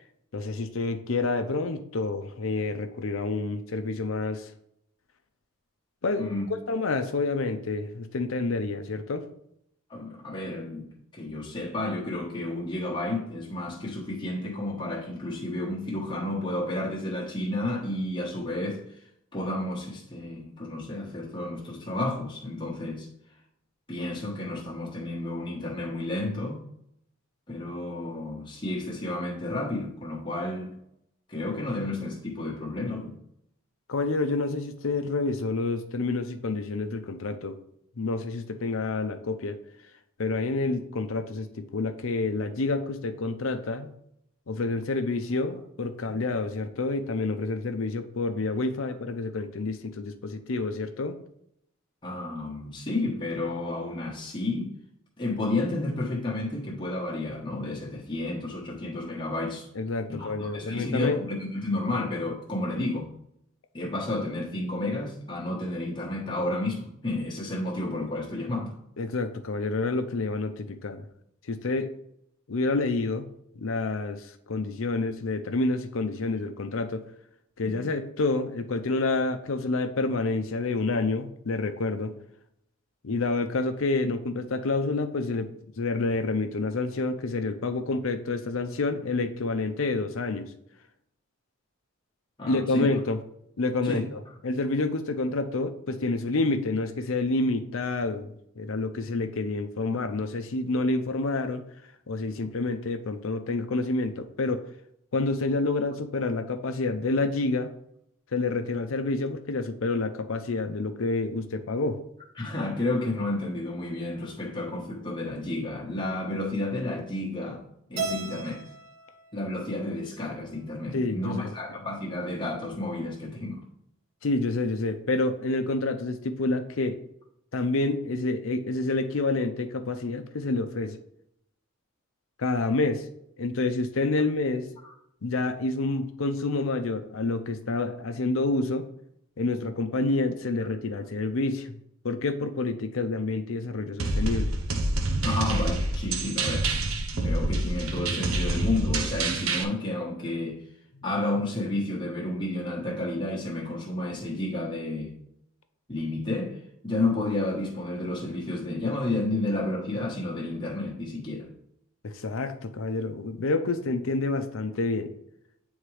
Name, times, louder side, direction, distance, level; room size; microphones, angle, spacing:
voice 1, 0.3-4.5 6.0-6.3 6.7-9.3 33.9-37.6 38.0-39.6 40.2-43.9 44.5-51.2 59.7-61.2 69.0-71.0 71.5-71.9 72.5-73.3 73.6-77.0 77.6-82.1 83.0-85.5 85.8-90.5 92.5-93.2 93.6-101.6 102.1-104.6 105.1-107.7 108.3-112.0 120.9-121.5 124.2-127.0 127.5-131.0 132.4-133.0 133.4-134.7 135.2-138.9 139.4-141.8 142.0-144.5 150.9-151.0 162.0-165.1, left 3 dB, 70° left, 0.6 m, -28 dB
voice 2, 9.9-19.0 19.3-23.1 23.9-26.6 27.5-30.7 31.3-33.2 46.1-46.2 52.0-54.8 55.2-59.7 60.1-63.1 63.7-68.7 77.6-77.8 92.4-92.9 93.8-94.0 112.4-117.6 117.9-118.6 119.3-123.6 134.8-134.9 145.2-146.7 147.1-150.6 151.0-155.1 155.9-161.5, left 2 dB, 20° left, 1.1 m, -31 dB
Keyboard (musical), 118.0-120.3, right 3 dB, 45° right, 1.7 m, -36 dB
sound 1, 144.0-149.6, right 2 dB, 80° right, 0.8 m, -27 dB
9.2 x 3.6 x 3.3 m
head